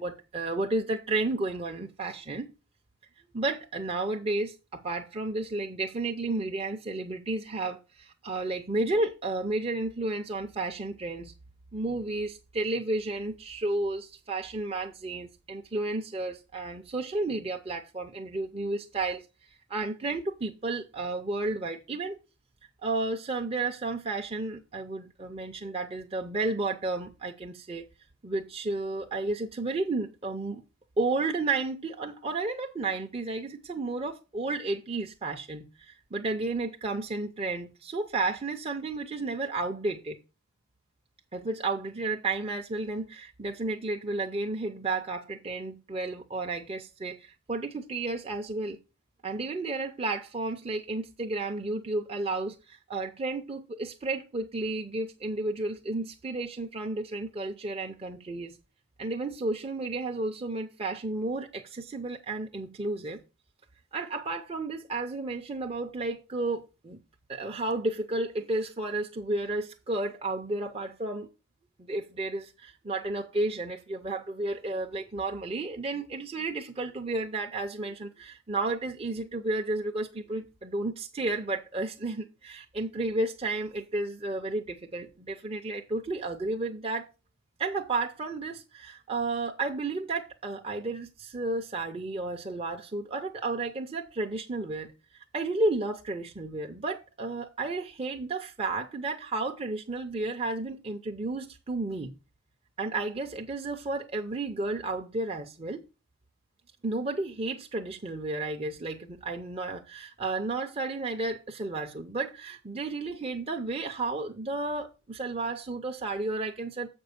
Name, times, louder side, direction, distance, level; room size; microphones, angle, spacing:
voice 1, 0.0-2.5 3.3-11.3 11.7-19.2 19.7-22.2 22.8-27.8 28.2-30.6 31.0-40.2 41.3-48.8 49.2-58.6 59.0-63.2 63.9-67.0 67.3-71.3 71.8-87.1 87.6-94.9 95.3-102.1 102.8-105.8 106.8-116.9, right 2 dB, 30° right, 0.6 m, -32 dB
7.7 x 5.3 x 5.2 m
head